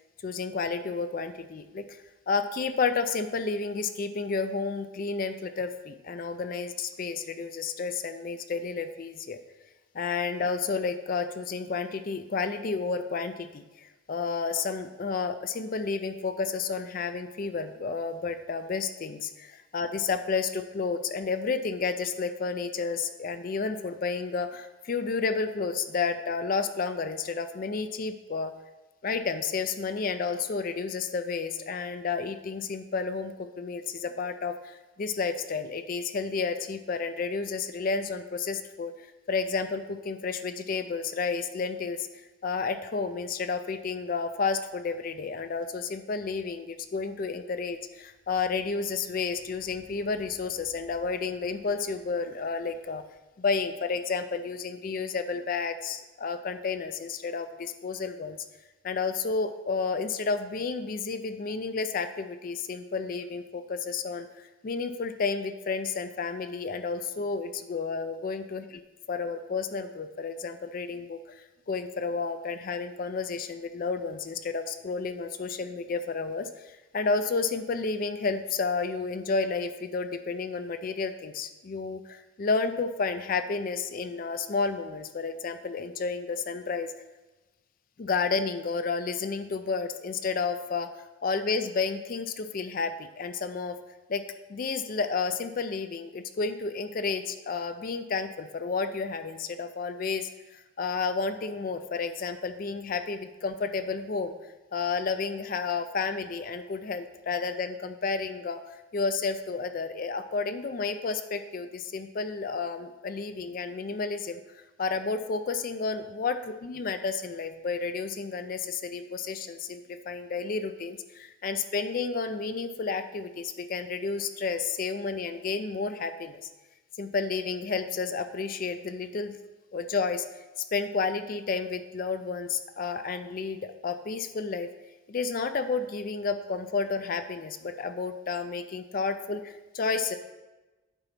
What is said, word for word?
choosing quality over quantity. Like a key part of simple living is keeping your home clean and clutter free. An organized space reduces stress and makes daily life easier. And also like uh, choosing quantity quality over quantity. Uh, some uh, simple living focuses on having fewer uh, but uh, best things. Uh, this applies to clothes and everything, gadgets like furnitures and even food. Buying a few durable clothes that uh, last longer instead of many cheap uh, items saves money and also reduces the waste. And uh, eating simple home cooked meals is a part of this lifestyle. It is healthier, cheaper, and reduces reliance on processed food. For example, cooking fresh vegetables, rice, lentils uh, at home instead of eating uh, fast food every day. And also simple living, it's going to encourage uh, reduces waste, using fewer resources and avoiding the impulsive burn, uh, like uh, buying. For example, using reusable bags, uh, containers instead of disposal ones. And also uh, instead of being busy with meaningless activities, simple living focuses on meaningful time with friends and family. And also it's go, uh, going to help for our personal growth. For example, reading book, going for a walk, and having conversation with loved ones instead of scrolling on social media for hours. And also simple living helps uh, you enjoy life without depending on material things. You learn to find happiness in uh, small moments. For example, enjoying the sunrise, gardening, or uh, listening to birds instead of uh, always buying things to feel happy. And some of like these uh, simple living, it's going to encourage uh, being thankful for what you have instead of always uh, wanting more. For example, being happy with comfortable home, uh, loving ha- family, and good health rather than comparing uh, yourself to other. Eh, according to my perspective, this simple um, living and minimalism are about focusing on what truly matters in life by reducing unnecessary possessions, simplifying daily routines, and spending on meaningful activities. We can reduce stress, save money, and gain more happiness. Simple living helps us appreciate the little uh, joys, spend quality time with loved ones, uh, and lead a peaceful life. It is not about giving up comfort or happiness, but about uh, making thoughtful choices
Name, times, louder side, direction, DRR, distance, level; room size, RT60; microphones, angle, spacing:
voice 1, 0.2-9.4 9.9-28.5 29.0-42.1 42.4-53.0 53.4-58.4 58.8-68.8 69.1-86.9 88.0-90.9 91.2-93.8 94.1-94.2 94.5-104.4 104.7-126.4 127.0-129.4 129.7-130.3 130.6-134.7 135.1-140.2, left 4 dB, 45° left, 9 dB, 0.4 m, -31 dB
9.0 x 4.0 x 5.7 m, 1.1 s
head